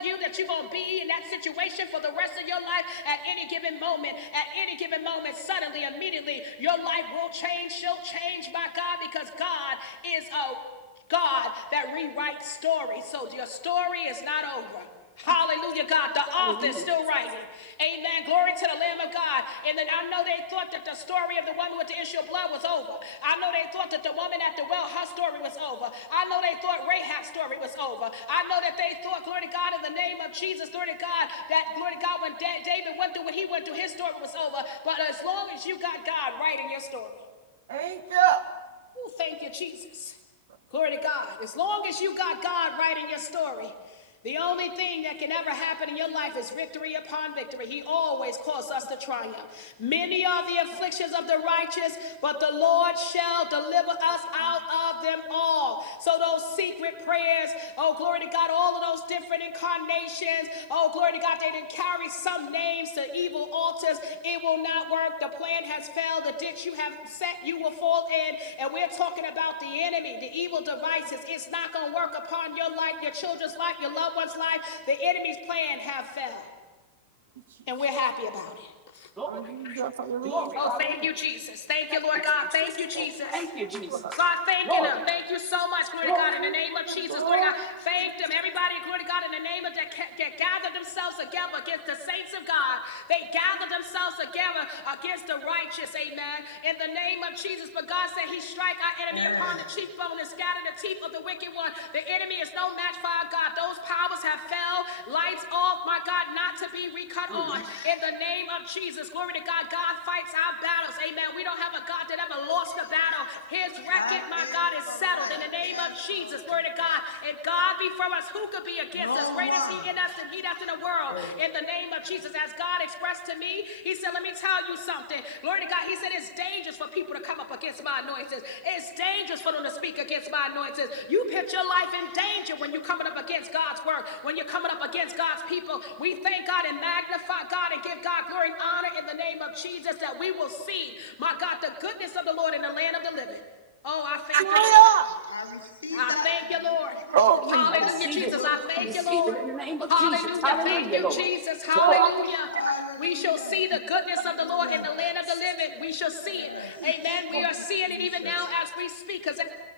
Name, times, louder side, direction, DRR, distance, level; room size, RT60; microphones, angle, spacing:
voice 1, 0.0-9.7 10.0-10.5 11.1-12.3 12.6-14.6 15.3-17.4 17.8-22.8 23.2-25.3 25.6-37.1 39.0-39.3 39.6-39.7 40.7-41.2 41.6-43.6 44.2-47.3 47.6-48.8 49.1-49.3 49.8-51.9 52.2-55.7 56.1-57.5 57.8-60.4 60.7-64.0 64.2-65.1 65.4-66.9 67.2-71.0 71.3-74.6 74.9-76.3 77.7-78.4 80.6-81.4 81.7-83.3 84.2-90.6 91.0-91.8 92.1-92.2 92.5-92.8 93.1-97.6 97.9-100.9 101.3-101.7 102.1-112.6 112.9-113.2 113.5-121.1 121.4-126.6 127.1-127.3 127.6-139.3 139.6-140.9 141.2-141.5 141.8-141.9 142.3-143.2 143.8-144.8 145.9-146.9 147.5-149.3 149.9-152.5 153.0-156.5 156.8-159.4, left 7 dB, 45° left, 4 dB, 3.3 m, -28 dB
voice 2, 16.4-16.8 79.2-79.5 80.2-80.9 83.3-84.2 84.6-84.9 86.0-86.3 107.3-107.6 147.7-148.3 148.8-150.2 150.4-151.2 151.9-152.0, right 2 dB, 5° right, 1 dB, 3.4 m, -30 dB
voice 3, 37.7-38.4 79.3-80.7 83.0-83.1 83.9-84.1 86.4-86.5 86.9-87.5 88.0-88.1 144.3-145.1 147.1-147.7 151.8-152.3 156.8-156.9 157.3-157.4, right 10 dB, 60° right, 9 dB, 1.5 m, -22 dB
voice 4, 99.1-99.6 113.9-116.4 116.8-116.9 118.9-119.9 121.1-121.3 145.3-146.3 146.6-147.0 147.8-147.9 148.2-148.9 150.0-151.3 152.5-153.6 154.2-154.9 156.3-156.9 157.3-157.5 157.9-158.3, left 4 dB, 70° left, 8 dB, 2.8 m, -32 dB
28.5 x 21.0 x 7.6 m, 1.2 s
figure-of-eight pair, 90°, 0 cm